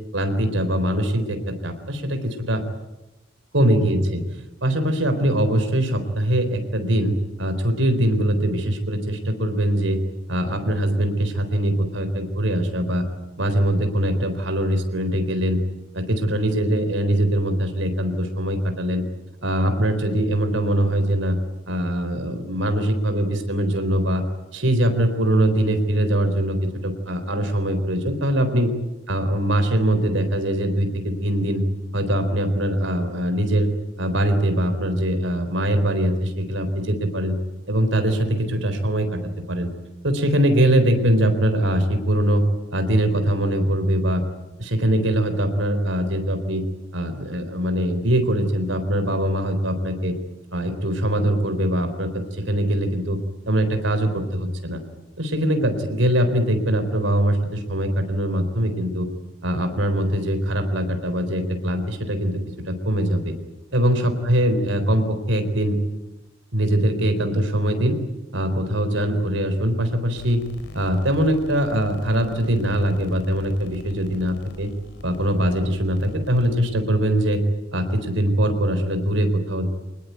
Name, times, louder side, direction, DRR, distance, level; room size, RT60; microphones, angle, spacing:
voice 1, 0.1-2.6 3.5-4.2 4.6-7.1 7.4-10.0 10.3-13.1 13.4-15.6 15.9-19.0 19.4-21.4 21.7-24.2 24.5-26.6 26.8-28.7 29.1-31.6 31.9-33.7 34.0-37.3 37.7-39.2 39.5-39.7 40.0-42.4 42.7-44.2 44.6-46.6 46.9-50.2 50.5-53.2 53.5-54.8 55.2-59.1 59.4-62.3 62.7-63.3 63.7-65.8 66.5-68.0 68.3-70.4 70.7-74.7 75.0-77.4 77.7-79.7, right 1 dB, 80° right, 8 dB, 4.0 m, -22 dB
sound 1, 70.2-77.0, left 1 dB, 60° left, 3.3 m, -43 dB
24.5 x 20.0 x 9.5 m, 1.0 s
head